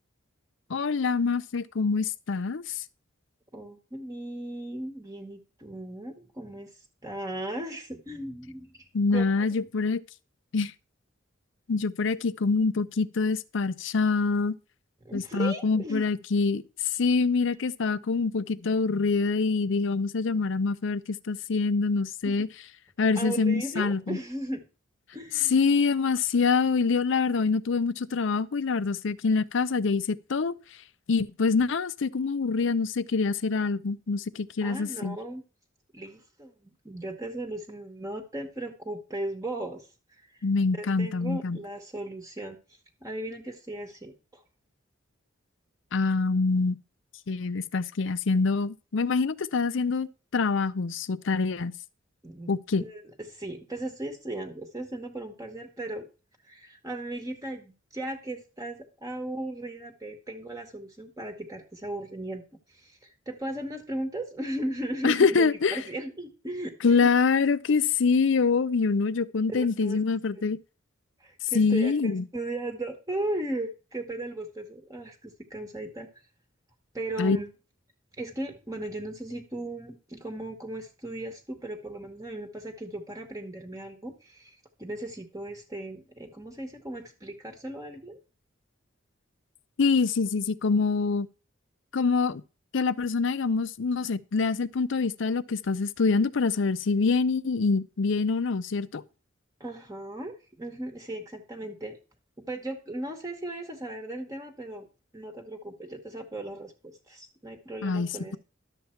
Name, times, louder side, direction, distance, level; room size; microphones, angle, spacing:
voice 1, 0.7-2.8 8.9-10.0 10.5-10.7 11.7-14.5 15.1-22.5 23.0-24.2 25.5-30.5 31.1-35.2 40.4-41.6 45.9-46.8 47.3-51.7 52.5-52.8 65.0-65.8 66.8-70.6 71.5-72.2 77.2-77.4 89.8-91.3 91.9-92.4 92.7-99.0 107.8-108.4, left 4 dB, 65° left, 0.5 m, -25 dB
voice 2, 3.5-9.5 15.0-16.0 22.2-22.4 23.1-24.6 25.1-25.7 34.6-35.4 35.9-40.4 40.8-42.6 43.0-44.4 52.2-56.1 56.4-62.4 62.7-67.1 69.5-70.0 70.4-70.5 71.2-76.1 76.9-77.5 78.2-88.2 99.6-102.0 102.4-104.9 105.1-108.4, right 1 dB, 15° right, 1.1 m, -37 dB
11.5 x 7.2 x 4.3 m
head